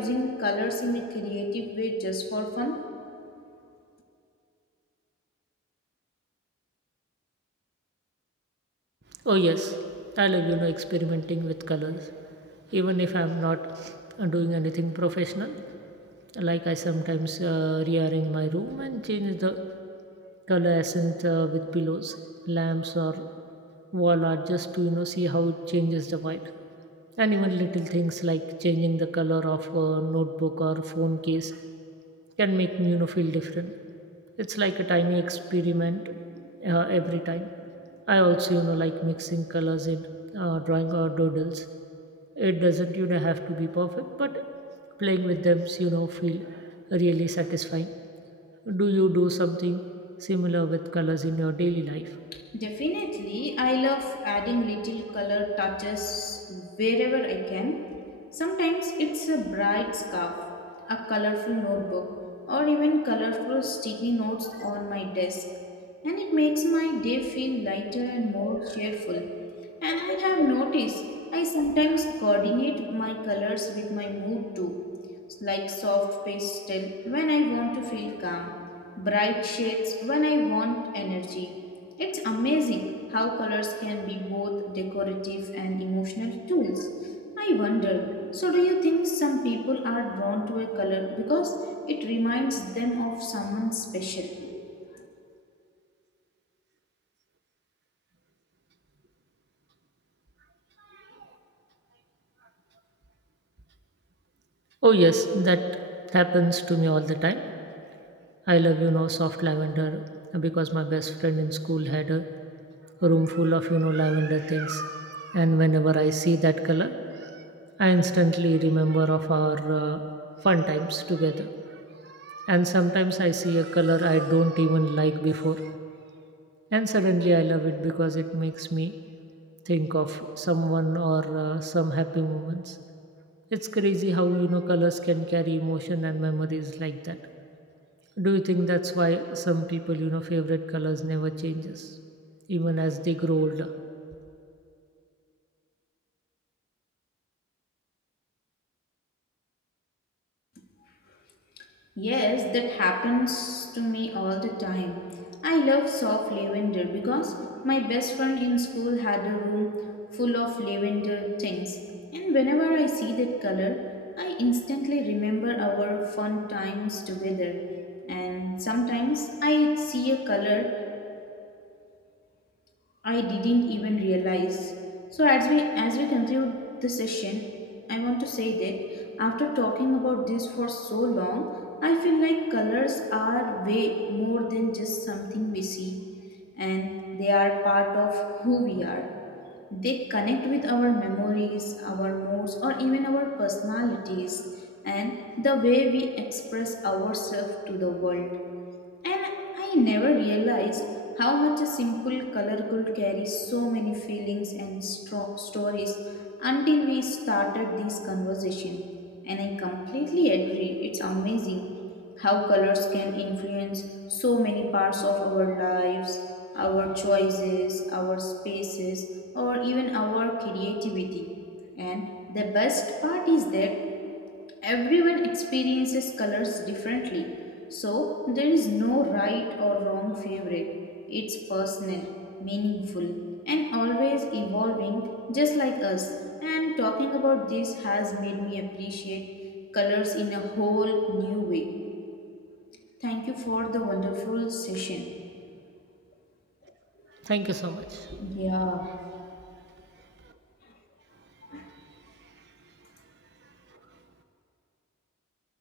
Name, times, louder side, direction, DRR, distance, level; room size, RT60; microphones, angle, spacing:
voice 1, 0.0-2.8 52.5-57.8 58.3-60.5 60.9-62.2 62.5-65.4 66.0-69.3 69.8-71.0 71.3-74.8 75.4-78.6 79.0-81.5 82.0-86.9 87.4-91.6 91.9-94.6 152.0-155.0 155.4-159.8 160.1-161.8 162.1-163.8 164.2-167.6 168.1-170.8 173.0-174.7 175.1-177.5 177.9-181.5 181.8-186.0 186.6-189.1 189.7-194.4 194.8-198.4 199.0-200.9 201.2-206.0 206.4-208.8 209.2-211.7 212.2-216.2 216.5-219.1 219.3-221.3 221.8-223.8 224.6-227.3 227.7-230.8 231.1-232.1 232.4-233.2 233.5-236.1 236.4-239.3 239.7-241.7 243.0-245.1 248.2-248.9 251.5-251.6, left 1 dB, 45° left, 3 dB, 2.3 m, -27 dB
voice 2, 9.2-9.8 10.2-12.1 12.7-15.6 16.3-19.6 20.5-22.2 22.5-23.3 23.9-26.4 27.2-31.5 32.4-33.7 34.4-37.5 38.1-40.1 40.3-41.6 42.4-44.4 45.0-47.9 48.7-49.8 50.2-52.0 68.6-68.8 100.9-101.3 104.8-105.6 106.1-107.4 108.5-110.0 110.3-112.2 113.0-116.9 117.2-117.4 117.8-120.0 120.4-121.5 122.0-125.7 126.7-128.9 129.7-132.8 133.5-137.2 138.2-142.0 142.5-143.7 247.2-248.2, right 2 dB, 55° right, 8 dB, 1.2 m, -25 dB
24.0 x 22.5 x 7.0 m, 2.7 s
head